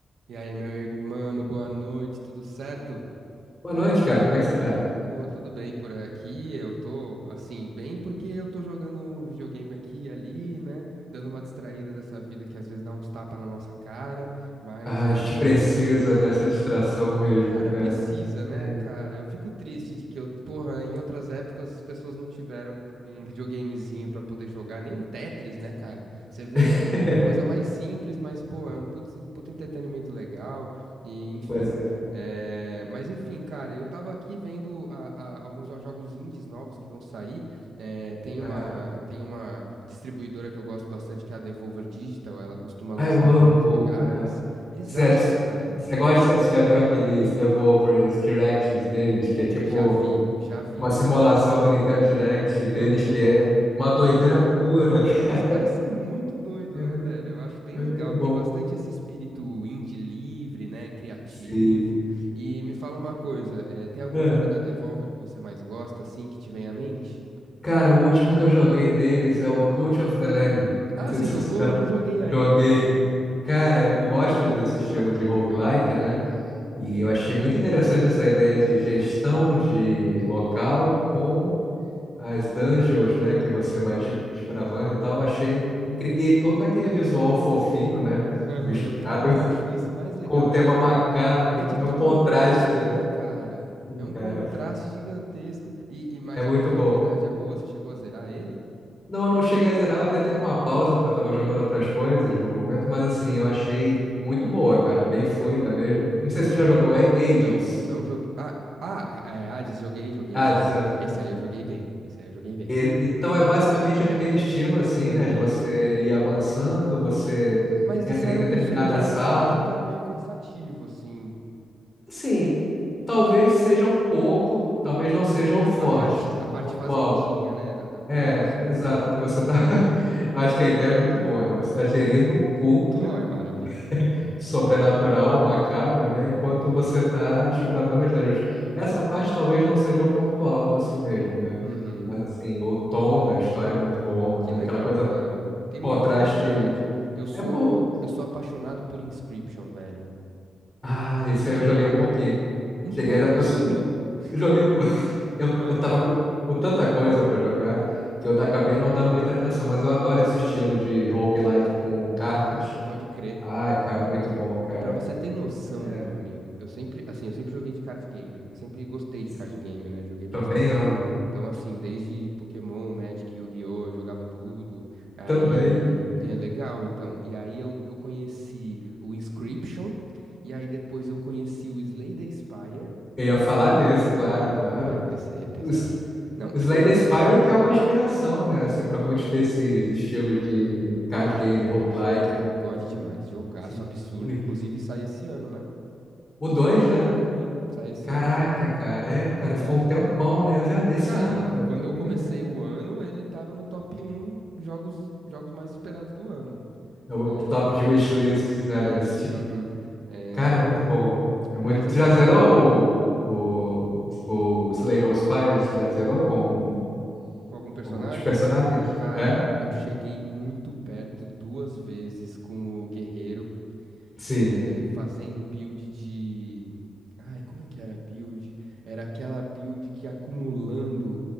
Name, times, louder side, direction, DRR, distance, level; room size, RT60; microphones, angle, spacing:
voice 1, 0.3-3.0 5.1-10.8 11.1-14.3 14.6-15.8 17.4-22.8 23.0-26.0 26.3-31.8 32.1-44.4 44.7-45.2 45.5-45.8 49.6-50.9 52.7-53.2 55.1-62.0 62.3-67.2 71.0-73.0 88.4-91.0 91.6-93.7 94.0-98.6 105.2-105.5 106.3-106.7 107.4-108.5 108.8-110.7 111.0-112.7 115.0-115.5 117.9-121.3 125.9-128.8 133.0-133.9 134.4-134.7 136.1-136.6 141.6-142.1 144.4-145.4 145.7-146.7 147.1-150.0 151.5-152.1 152.8-154.5 155.5-156.0 158.3-158.5 162.8-163.5 164.8-170.6 171.3-179.9 180.4-182.9 183.3-183.9 184.4-185.9 186.4-187.5 191.3-191.9 192.6-195.6 197.1-198.5 199.3-199.8 201.1-206.5 207.2-207.8 208.8-209.7 210.1-210.7 211.6-212.6 217.5-218.4 219.0-223.5 224.3-226.8 227.2-228.5 228.9-231.2, right 2 dB, 85° right, 0 dB, 2.4 m, -34 dB
voice 2, 3.6-4.8 14.9-17.9 18.5-18.8 26.5-27.2 31.5-31.9 38.4-38.7 43.0-44.3 45.0-45.2 45.9-50.0 50.8-53.4 53.7-55.7 56.7-57.1 57.7-58.4 61.4-61.8 64.1-64.4 67.6-70.7 71.1-71.2 71.6-71.7 72.3-72.9 73.4-76.2 76.8-81.5 82.2-88.2 88.6-89.4 90.3-93.0 93.8-94.4 96.4-97.0 99.1-107.6 110.3-110.9 112.7-117.6 118.2-119.5 122.1-122.5 123.1-126.0 126.6-127.2 128.1-133.1 133.9-138.4 138.7-141.6 142.1-145.0 145.8-146.8 147.3-147.8 150.8-152.3 153.0-153.5 154.3-155.1 155.4-156.1 156.4-157.8 158.2-162.7 163.4-164.9 165.9-166.0 170.3-171.2 175.3-175.9 183.2-185.0 185.6-185.9 186.5-192.4 193.7-193.9 194.2-194.3 196.4-197.1 198.1-202.3 207.1-209.0 210.3-211.2 211.5-213.0 213.2-216.8 217.8-218.8 219.1-219.4 224.2-224.7, left 1 dB, 20° left, -6 dB, 4.3 m, -22 dB
17.0 x 8.8 x 6.7 m, 2.5 s
wide cardioid pair, 145°, 0 cm